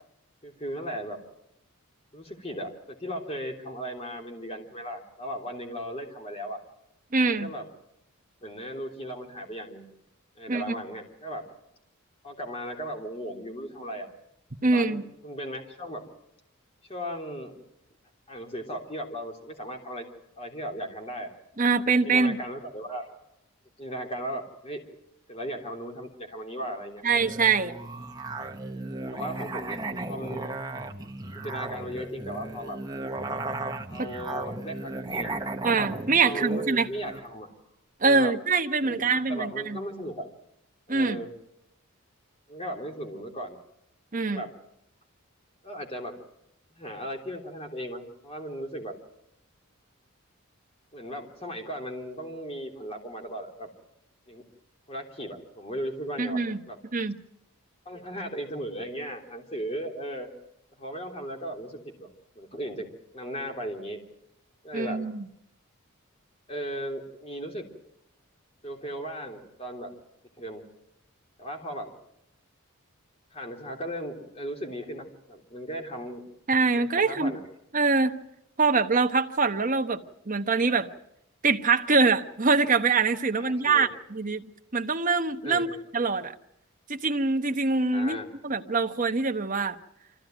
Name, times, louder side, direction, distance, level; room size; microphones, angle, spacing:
voice 1, 0.4-1.2 2.1-2.7 3.0-6.6 7.3-7.7 8.4-9.9 10.4-11.4 12.2-14.1 14.7-16.0 16.9-17.5 18.3-20.0 20.4-21.3 22.0-23.2 23.8-24.8 25.3-27.0 29.1-29.8 30.1-30.4 31.4-32.8 33.9-35.3 36.2-36.6 36.9-37.5 38.0-38.3 38.8-40.3 40.9-41.3 42.5-43.6 44.3-44.5 45.6-46.1 46.7-48.9 50.9-53.7 54.3-54.4 54.9-56.4 56.7-56.8 57.8-60.3 60.8-62.1 62.3-62.9 63.1-64.0 64.6-65.0 66.5-67.6 68.6-69.9 70.4-70.6 71.4-71.9 73.3-76.2 76.7-77.4 83.5-83.9 85.4-85.7 87.9-88.3, equal, 25° left, 3.4 m, -36 dB
voice 2, 7.1-7.5 10.5-10.7 14.6-15.0 21.6-22.4 27.0-27.7 34.0-34.1 35.6-36.9 38.0-39.8 40.9-41.2 44.1-44.4 56.2-56.6 56.9-57.2 64.7-65.2 76.5-77.3 77.7-78.2 78.6-80.9 81.4-84.5 84.7-86.3 86.9-88.2 88.4-89.8, right 4 dB, 35° right, 1.1 m, -24 dB
Musical instrument, 27.1-37.3, right 2 dB, 20° right, 1.3 m, -35 dB
26.0 x 15.0 x 9.2 m
head